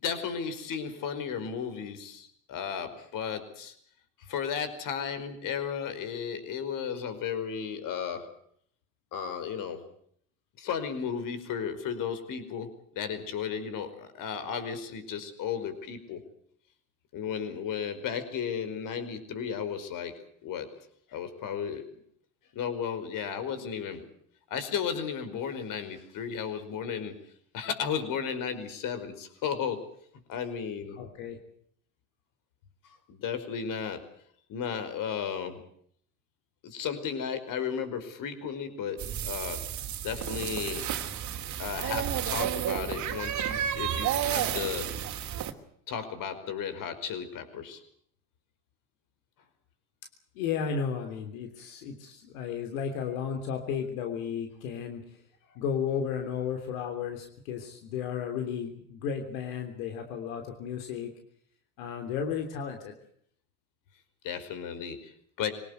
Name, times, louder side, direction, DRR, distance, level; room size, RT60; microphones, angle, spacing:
voice 1, 0.0-3.7 4.2-8.3 9.1-9.8 10.6-12.7 12.9-16.2 17.1-20.1 20.4-20.7 21.1-21.8 22.5-24.0 24.5-27.1 27.5-29.8 30.3-31.0 32.8-34.0 34.5-35.6 36.6-39.6 40.0-40.9 41.6-44.9 45.9-47.8 64.2-65.1 65.4-65.5, left 7 dB, 50° left, 10 dB, 5.1 m, -34 dB
voice 2, 31.0-31.4 50.3-55.0 55.5-61.1 61.8-62.9, left 7 dB, 75° left, 5 dB, 3.4 m, -33 dB
sound 1, 39.0-45.5, right 10 dB, 45° right, 2.9 m, -31 dB
24.0 x 18.5 x 8.0 m, 0.65 s
supercardioid pair, 95°, 41 cm